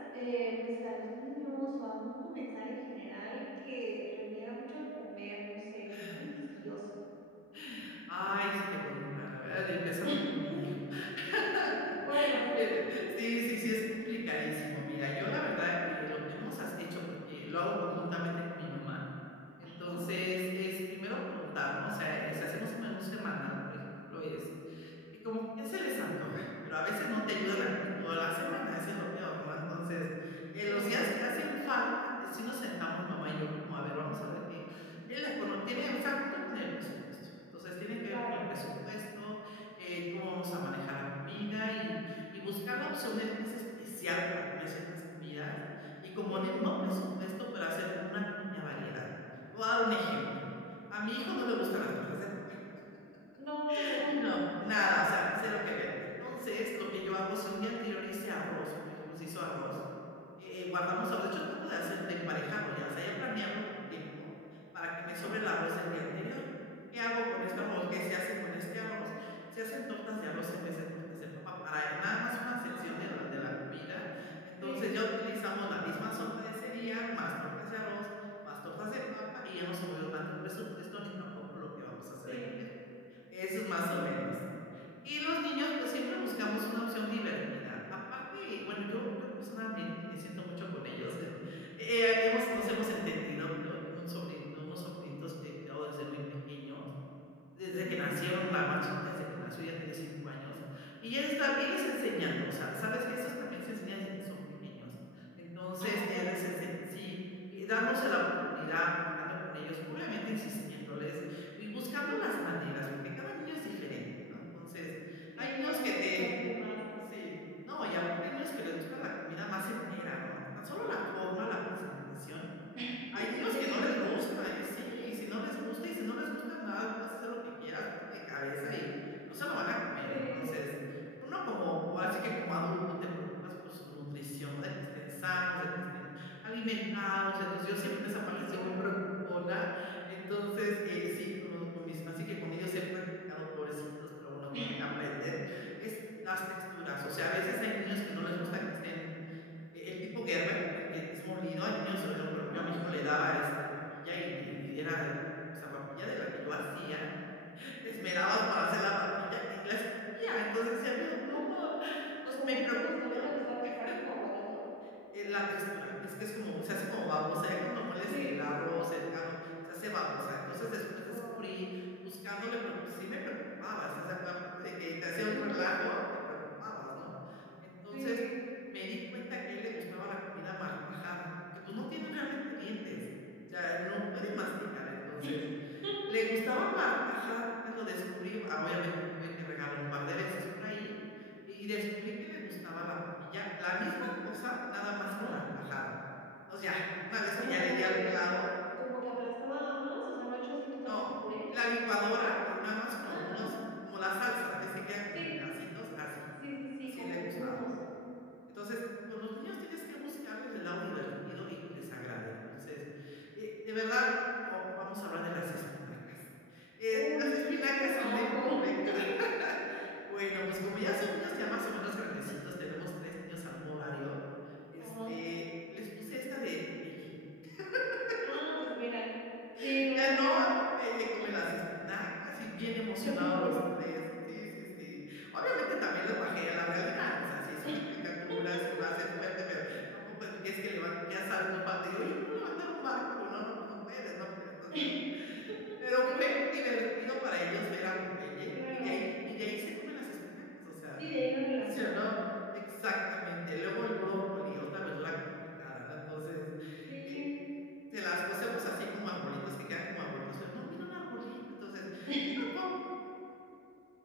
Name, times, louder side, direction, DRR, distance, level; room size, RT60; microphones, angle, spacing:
voice 1, 0.1-6.3 6.5-7.0 10.0-10.2 10.5-10.6 10.9-11.0 12.0-12.7 19.6-20.1 27.5-27.7 30.7-31.1 34.9-35.2 38.1-38.5 46.3-46.5 51.0-51.3 53.3-54.2 65.0-65.3 67.2-67.9 72.7-73.6 74.6-74.8 82.3-82.6 83.9-84.1 88.7-88.9 97.7-98.1 101.4-101.6 105.8-106.4 115.4-117.0 122.7-124.1 130.1-130.7 138.3-138.9 144.5-144.8 145.5-145.6 148.4-148.7 152.4-153.1 161.1-161.9 162.2-164.6 166.6-166.9 168.1-168.4 171.0-171.5 175.3-175.6 177.9-178.4 185.2-185.4 185.8-185.9 186.5-186.6 195.0-195.4 197.3-198.2 198.8-201.5 203.0-203.5 205.1-205.3 206.4-207.7 214.0-214.2 216.9-217.3 217.7-218.6 224.8-225.2 228.2-229.1 229.6-230.4 231.2-231.3 233.0-233.5 237.6-237.8 238.3-238.4 238.7-238.8 239.2-239.3 244.7-244.9 245.5-245.8 246.0-246.4 248.5-249.0 251.0-252.0 256.9-257.4 262.1-262.3, equal, 90° right, -6 dB, 0.7 m, -38 dB
voice 2, 5.9-6.2 7.5-19.0 19.6-24.9 25.2-27.7 28.0-37.2 37.5-49.0 49.5-50.4 50.9-52.6 53.7-59.8 60.4-64.3 64.7-66.4 66.9-78.1 78.4-82.7 83.1-84.3 84.7-96.2 96.5-96.8 97.5-104.9 105.2-107.2 107.5-108.9 109.2-112.9 113.2-116.3 117.1-117.4 117.6-121.6 121.8-122.5 123.1-143.0 143.3-146.0 146.2-149.5 149.7-155.1 155.5-157.1 157.6-162.8 163.1-163.3 163.9-164.0 165.1-173.3 173.6-178.2 178.7-183.0 183.5-185.4 185.7-190.9 191.2-195.9 196.5-198.5 200.9-201.1 201.5-203.5 203.8-206.1 206.9-207.6 208.5-208.8 209.1-214.1 214.4-216.2 216.5-224.2 224.7-225.4 225.7-227.1 227.4-228.6 229.5-230.5 230.8-233.5 233.8-245.5 245.8-251.0 251.7-252.2 252.5-255.3 255.6-257.2 257.9-262.1 262.4-262.6, left 1 dB, 80° left, -3 dB, 0.5 m, -37 dB
2.7 x 2.2 x 3.2 m, 2.8 s
head